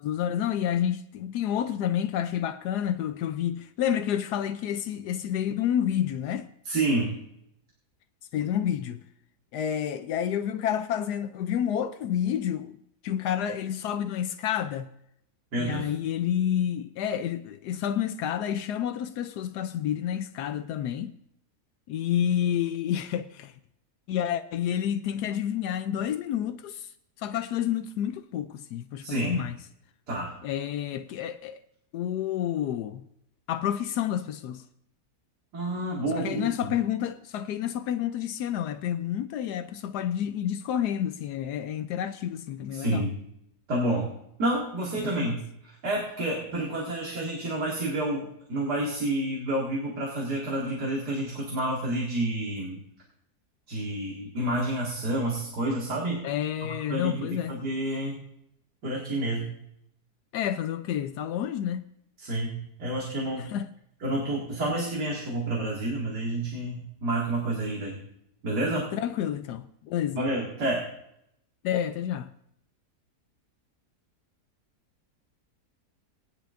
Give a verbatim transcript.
duas horas. Não, e a gente tem, tem outro também que eu achei bacana, que eu, que eu vi. Lembra que eu te falei que esse, esse veio de um vídeo, né? Sim. Esse veio de um vídeo. É, e aí eu vi o cara fazendo. Eu vi um outro vídeo que o cara ele sobe numa escada. Meu E Deus. aí ele. É, ele, ele sobe numa escada e chama outras pessoas pra subirem na escada também. E. E aí ele tem que adivinhar em dois minutos. Só que eu acho dois minutos muito pouco, assim. A gente pode fazer Sim. mais. Tá. É, porque é, é o, a profissão das pessoas. Ah, Só que aí não é só bom. pergunta, só que aí não é só pergunta de sim ou não, é pergunta e aí a pessoa pode di- ir discorrendo, assim, é, é- é interativo, assim, também é legal. Sim. Tá bom. Não, gostei Achei também. massa. É, porque por enquanto acho que a gente não vai se ver ao, não vai se ver ao vivo pra fazer aquelas brincadeiras que a gente costumava fazer de, de imagem, ação, essas coisas, sabe? Então acho É, que a não, gente pois tem que é. fazer por aqui mesmo. É, fazer o quê? Você tá longe, né? Sim. Eu acho que eu não, eu não tô. Só mês que vem acho que eu vou pra Brasília, mas aí a gente marca uma coisa aí daí. Beleza? Tranquilo, então. Beleza. Valeu, até. É, até já.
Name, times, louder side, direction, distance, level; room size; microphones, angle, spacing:
voice 1, 0.0-6.5 8.3-9.0 9.5-12.7 13.0-14.9 15.6-21.1 21.9-23.6 24.1-26.9 27.2-29.6 30.4-31.6 31.9-33.0 33.5-34.6 36.1-43.1 45.0-45.4 56.2-57.6 60.3-61.8 63.5-63.7 68.9-70.3 71.6-72.3, left 10 dB, 80° left, 1.1 m, -29 dB
voice 2, 6.6-7.1 15.5-15.9 29.0-29.4 30.1-30.3 35.5-36.7 42.7-43.1 43.7-44.1 44.4-52.8 53.7-56.2 56.6-58.2 58.8-59.5 62.2-63.5 64.0-68.0 68.4-68.9 70.1-70.9, right 1 dB, 80° right, 2.7 m, -29 dB
20.5 x 10.0 x 2.5 m
omnidirectional pair, 1.7 m